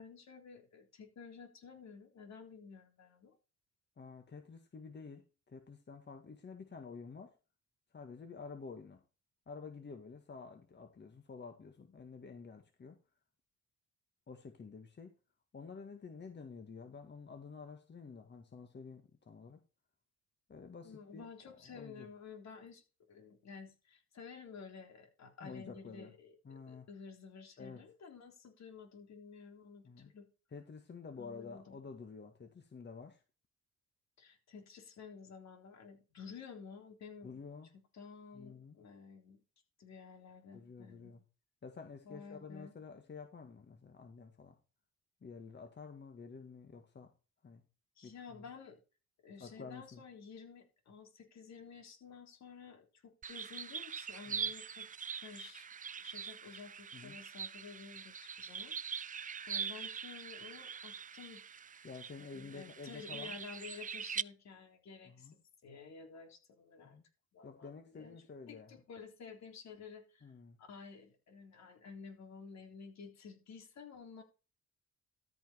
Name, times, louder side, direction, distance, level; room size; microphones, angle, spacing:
voice 1, 0.0-3.3 20.8-30.3 31.2-31.8 34.2-37.4 37.9-39.4 39.8-41.1 42.0-42.7 47.9-48.8 49.2-55.7 56.0-61.4 62.2-67.0 67.3-70.3 70.6-74.2, left 5 dB, 65° left, 3.6 m, -52 dB
voice 2, 4.0-7.3 7.9-9.0 9.5-13.0 14.3-15.1 15.5-19.6 20.5-22.1 25.4-26.1 26.4-26.9 27.6-27.8 29.8-30.1 30.5-33.2 37.2-37.7 38.3-38.8 40.5-41.2 41.6-44.6 45.2-47.1 47.4-47.6 48.0-48.5 49.4-50.0 54.3-54.5 56.9-57.2 61.8-63.3 65.1-65.4 66.8-67.0 67.4-68.8 70.2-70.6, left 5 dB, 35° left, 2.0 m, -50 dB
sound 1, 53.2-64.2, right 7 dB, 25° right, 0.5 m, -43 dB
13.5 x 5.3 x 4.5 m
cardioid pair, 90°, 30 cm